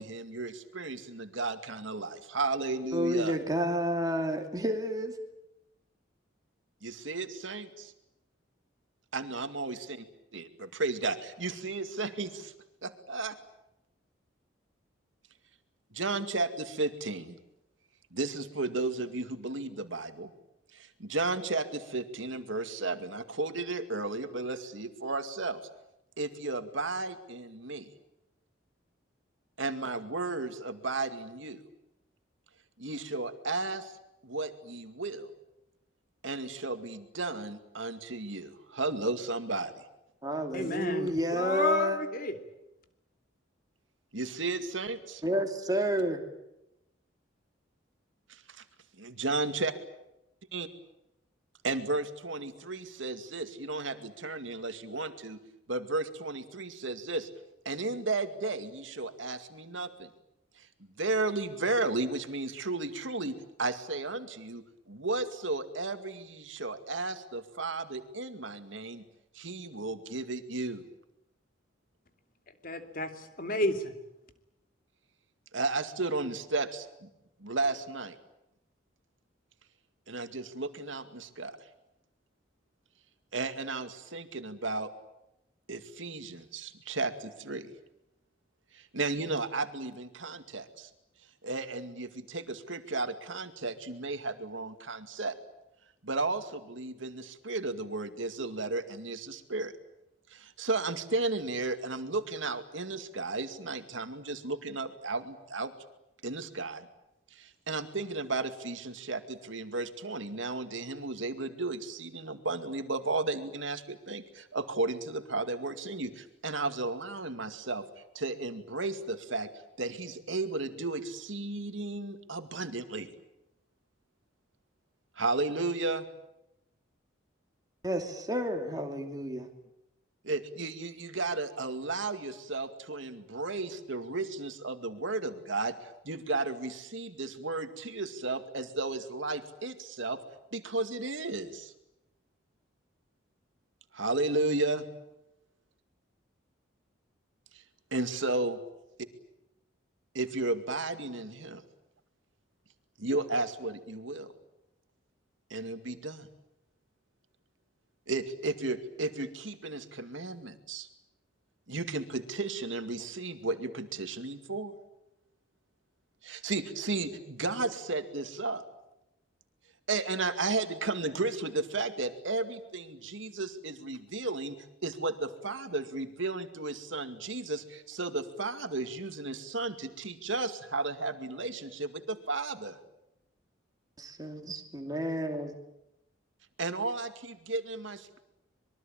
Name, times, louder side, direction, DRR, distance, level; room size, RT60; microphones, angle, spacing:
voice 1, 0.0-3.4 6.8-7.9 9.1-10.0 10.3-12.5 12.8-13.4 15.9-17.4 18.1-20.3 20.7-25.6 26.2-27.9 29.6-31.6 32.8-33.9 34.2-35.3 36.2-39.8 44.1-45.2 48.3-48.6 49.0-49.7 50.5-50.7 51.6-55.4 55.7-57.3 57.7-60.1 60.6-60.7 61.0-69.0 69.3-70.8 75.5-77.1 77.4-78.2 80.1-81.6 83.3-84.9 85.7-87.7 88.7-90.9 91.4-95.4 96.0-99.7 100.3-105.7 106.2-106.9 107.3-119.5 119.8-123.1 125.2-126.1 130.2-140.2 140.5-141.7 143.9-144.9 147.5-147.6 147.9-148.6 150.1-151.6 153.0-154.3 155.5-156.3 158.1-160.9 161.7-164.7 166.2-168.6 169.9-174.6 174.8-182.8 186.6-188.2, right 3 dB, 85° right, 9 dB, 2.3 m, -34 dB
voice 2, 2.9-5.2 40.2-42.0 45.2-46.2 127.8-129.5 184.0-185.5, equal, 20° right, 4 dB, 2.8 m, -30 dB
voice 3, 40.5-42.4 72.6-73.9, left 2 dB, 45° left, 7 dB, 2.8 m, -31 dB
26.0 x 23.0 x 8.9 m, 0.87 s
head